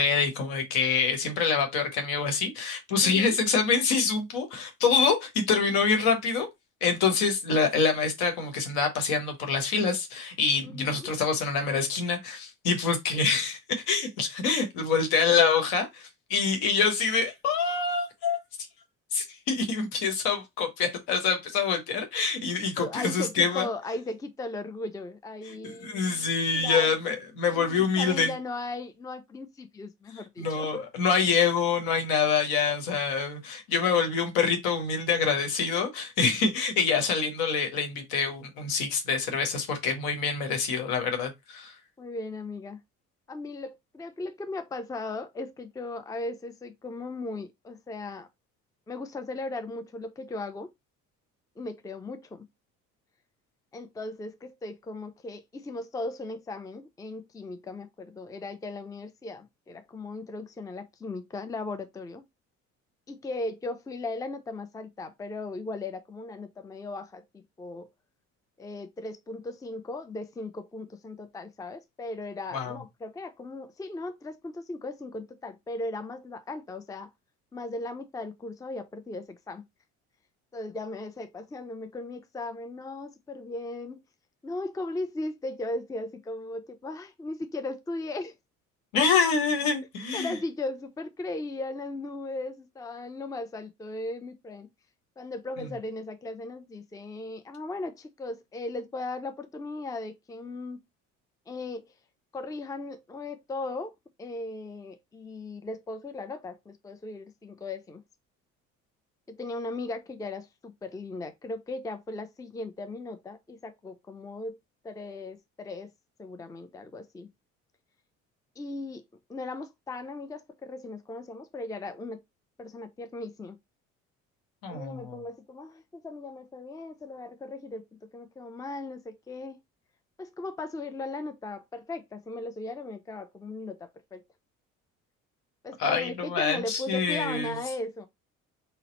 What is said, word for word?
y como de que siempre le va peor que a mí o así, pues ella en Ujú. ese examen sí supo todo y terminó bien rápido. Entonces la, la maestra como que se andaba paseando por las filas y Ujú. nosotros estábamos en una mera esquina y pues que voltea la hoja y, y yo así de... "Oh, gracias". Y empiezo a copiar, o sea, empiezo a voltear y, y copio Ahí su se esquema. quitó, ahí se quitó el orgullo, güey. Ahí Sí, ya, ya me, me en volví ese examen ya humilde. no hay, no hay principios, mejor dicho. No, no hay ego, no hay nada, ya, o sea, yo me volví un perrito humilde agradecido y, y ya saliendo le, le invité un, un six de cervezas porque es muy bien merecido, la verdad. Muy bien, amiga. A mí lo- creo que lo que me ha pasado es que yo a veces soy como muy, o sea, me gusta celebrar mucho lo que yo hago y me creo mucho. Entonces, que estoy como que hicimos todos un examen en química, me acuerdo, era ya en la universidad, era como introducción a la química, laboratorio, y que yo fui la de la nota más alta, pero igual era como una nota medio baja, tipo eh, tres punto cinco de cinco puntos en total, ¿sabes? Pero era, Wow. no, creo que era como, sí, no, tres punto cinco de cinco en total, pero era más la- alta, o sea, más de la mitad del curso había perdido ese examen. Entonces ya me ves ahí paseándome con mi examen, no, súper bien. No, ¿y cómo lo hiciste? Yo decía así como tipo, ay, ni siquiera estudié. Pero así yo súper creía en las nubes, estaba en lo más alto de mi friend. Cuando el profesor en esa clase nos dice, ah, bueno chicos, eh, les voy a dar la oportunidad de que mm, eh, corrijan eh, todo eh, y les puedo subir la nota, les puedo subir cinco décimas. Yo tenía una amiga que ya era súper linda. Creo que ella fue la siguiente a mi nota y sacó como tres, tres, seguramente, algo así. Y no éramos tan amigas porque recién nos conocíamos, pero ella era una persona tiernísima. Entonces yo me pongo Oh. así como, ay, pues a mí ya me fue bien, solo voy a corregir el punto que me quedó mal, no sé qué. Pues como para subirlo a la nota perfecta. Si me lo subiera me quedaba como una nota perfecta. Pues Ay, créeme no que yo no le puse cuidado a nada de manches. eso.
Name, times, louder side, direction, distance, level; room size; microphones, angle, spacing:
voice 1, 0.0-6.5 6.8-13.6 13.9-18.4 19.1-23.7 25.5-28.3 30.4-41.7 72.5-72.8 88.9-90.3 95.6-95.7 124.6-125.2 135.8-137.5, left 5 dB, 70° left, 1.1 m, -26 dB
voice 2, 3.0-3.4 10.6-11.1 22.8-26.3 26.5-27.0 27.5-30.8 42.0-42.8 43.3-48.3 48.9-50.7 51.6-52.5 53.7-62.2 63.1-67.9 68.6-77.1 77.5-79.6 80.5-84.0 84.4-88.3 90.1-94.7 95.2-100.8 101.5-101.8 102.3-108.0 109.3-114.6 114.8-115.9 116.2-117.3 118.6-119.0 119.3-122.2 122.6-123.6 124.7-129.6 130.2-134.2 135.6-138.1, left 2 dB, 10° left, 0.5 m, -37 dB
4.1 x 2.0 x 3.7 m
hypercardioid pair, 55°, 39 cm